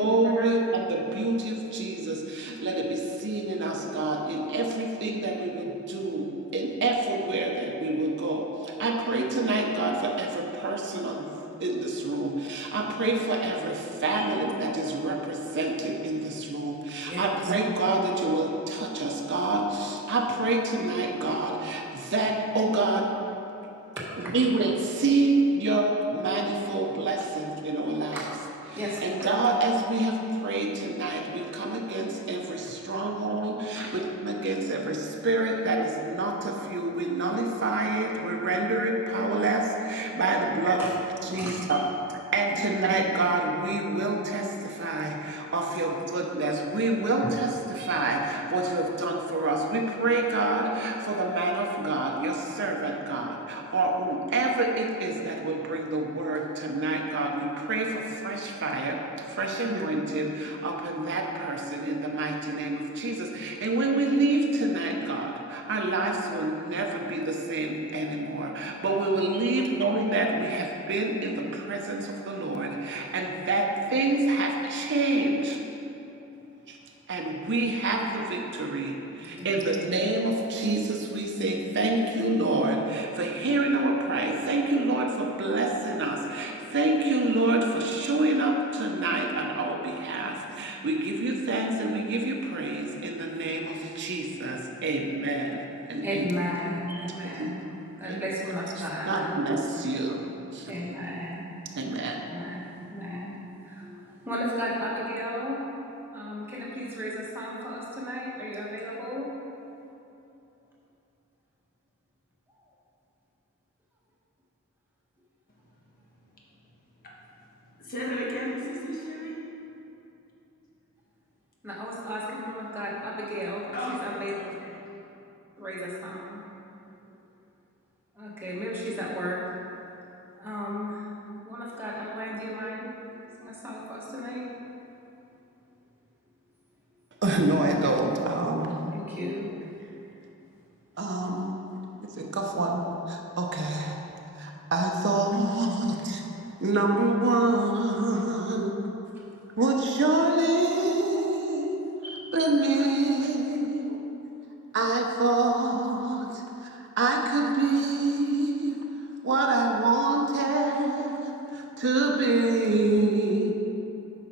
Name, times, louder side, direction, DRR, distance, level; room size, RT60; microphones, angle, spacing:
voice 1, 0.0-11.3 11.6-23.1 24.2-28.3 28.7-40.9 41.2-41.8 42.3-59.0 59.3-75.6 76.7-76.8 77.1-96.3 97.2-97.6 98.0-98.2 99.1-100.2 100.5-100.7 101.8-102.2 137.2-138.7 141.0-141.6 142.0-144.0 144.4-146.2 146.6-148.7 149.6-151.8 152.3-154.1 154.7-158.8 159.2-163.5, right 2 dB, 55° right, 2 dB, 0.7 m, -27 dB
voice 2, 24.0-24.3 28.1-28.2 28.7-29.0 33.7-33.9 40.8-40.9 41.3-41.8 42.5-42.6 45.7-45.8 59.4-59.5 69.3-69.5 79.2-79.4 90.2-90.3 96.0-99.3 99.7-100.0 100.7-101.5 102.3-105.6 106.1-109.3 121.6-124.3 125.6-126.4 128.1-129.4 130.4-131.1 131.4-132.9 133.4-134.4 138.9-139.5 152.0-152.3, equal, 10° right, -6 dB, 1.5 m, -34 dB
voice 3, 115.8-116.1 116.9-117.2 117.5-119.4 123.7-124.8, equal, 45° left, -4 dB, 1.4 m, -35 dB
9.1 x 5.9 x 4.5 m, 2.9 s
head